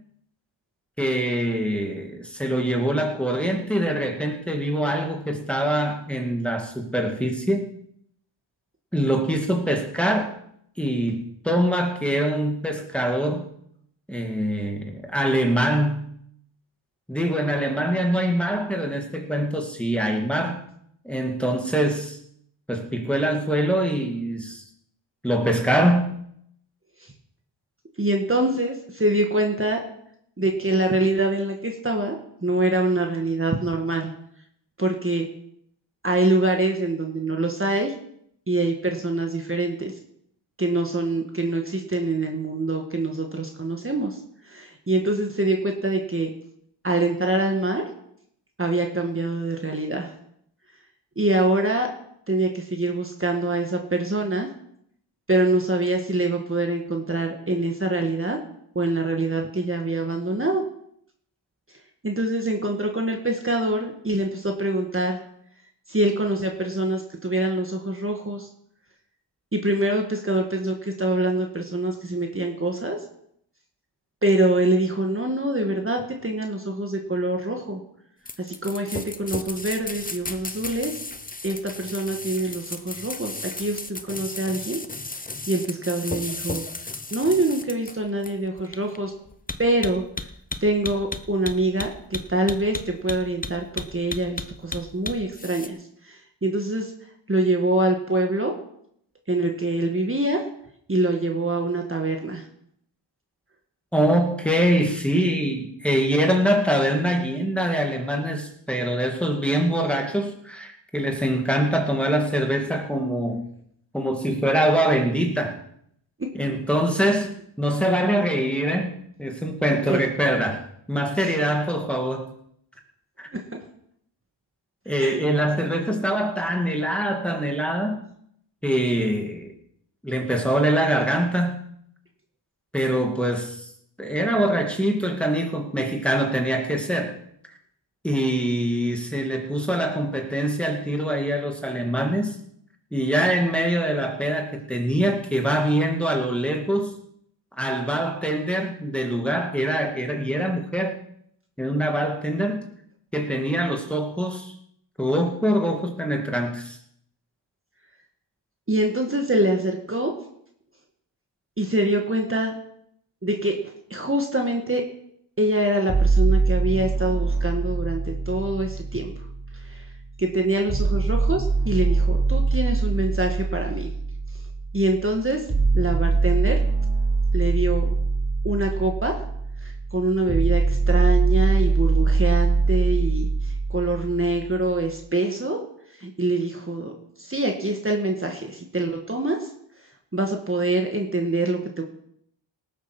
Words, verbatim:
que se lo llevó la corriente y de repente vio algo que estaba en la superficie, lo quiso pescar y toma que era un pescador eh, alemán. Digo, en Alemania no hay mar, pero en este cuento sí hay mar. Entonces, pues picó el anzuelo y lo pescaron. Y entonces se dio cuenta de que la realidad en la que estaba no era una realidad normal, porque hay lugares en donde no los hay y hay personas diferentes que no son, que no existen en el mundo que nosotros conocemos. Y entonces se dio cuenta de que al entrar al mar había cambiado de realidad y ahora tenía que seguir buscando a esa persona, pero no sabía si la iba a poder encontrar en esa realidad o en la realidad que ya había abandonado. Entonces se encontró con el pescador y le empezó a preguntar si él conocía personas que tuvieran los ojos rojos. Y primero el pescador pensó que estaba hablando de personas que se metían cosas, pero él le dijo, no, no, de verdad que tengan los ojos de color rojo. Así como hay gente con ojos verdes y ojos azules, esta persona tiene los ojos rojos. ¿Aquí usted conoce a alguien? Y el pescador le dijo, no, yo nunca he visto a nadie de ojos rojos, pero tengo una amiga que tal vez te pueda orientar porque ella ha visto cosas muy extrañas. Y entonces lo llevó al pueblo en el que él vivía y lo llevó a una taberna. Ok, sí, y era una taberna llena de alemanes, pero de esos bien borrachos que les encanta tomar la cerveza como, como si fuera agua bendita. Entonces, no se vale a reír, ¿eh? Es un cuento, recuerda. Más seriedad, por favor. Eh, la cerveza estaba tan helada, tan helada, que le empezó a doler la garganta. Pero pues era borrachito el canijo, mexicano tenía que ser. Y se le puso a la competencia al tiro ahí a los alemanes. Y ya en medio de la peda que tenía, que va viendo a lo lejos al bartender del lugar, era, era, y era mujer, era una bartender que tenía los ojos rojos, rojos penetrantes. Y entonces se le acercó y se dio cuenta de que justamente ella era la persona que había estado buscando durante todo ese tiempo, que tenía los ojos rojos, y le dijo, tú tienes un mensaje para mí. Y entonces la bartender le dio una copa con una bebida extraña y burbujeante y color negro espeso, y le dijo, sí, aquí está el mensaje, si te lo tomas vas a poder entender lo que te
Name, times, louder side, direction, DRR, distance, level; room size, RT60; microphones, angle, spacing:
voice 1, 1.0-7.7 8.9-10.4 10.8-13.5 14.1-16.1 17.1-20.7 21.0-22.2 22.7-24.6 25.2-26.2 103.9-113.5 113.9-115.6 116.3-120.6 120.9-122.3 123.2-123.3 124.9-128.0 128.6-129.5 130.0-131.7 132.7-133.7 134.0-137.2 138.0-142.4 142.9-146.9 147.6-151.0 151.6-152.6 153.1-154.5 155.0-156.8, right 1 dB, ahead, 2 dB, 2.2 m, -24 dB
voice 2, 28.0-29.8 30.4-32.2 32.4-34.1 34.8-35.3 36.0-37.9 38.5-39.9 40.6-44.2 44.5-46.3 46.8-47.8 48.6-50.1 51.1-51.9 52.3-54.5 55.3-58.4 58.7-60.6 62.0-65.2 65.9-68.5 69.5-73.0 74.2-77.8 78.4-80.9 81.4-84.8 85.5-86.6 87.1-89.1 89.6-90.0 90.6-95.8 96.0-96.9 97.3-98.5 99.3-100.4 100.9-102.4 119.9-120.0 123.3-123.6 125.0-125.2 158.7-160.1 161.6-162.5 163.2-163.5 163.9-164.8 165.4-169.1 169.6-169.8 170.2-173.9 174.7-175.4 175.7-176.6 177.3-177.9 178.4-179.2 179.6-185.6 186.0-186.9 187.2-189.5 190.1-191.8, right 2 dB, 25° right, 2 dB, 1.8 m, -24 dB
sound 1, 78.3-95.7, left 3 dB, 20° left, 0.9 m, -34 dB
sound 2, 165.9-169.9 170.7-184.7, right 4 dB, 50° right, 3.7 m, -23 dB
18.5 x 7.6 x 6.1 m, 0.69 s
wide cardioid pair, 80°, 47 cm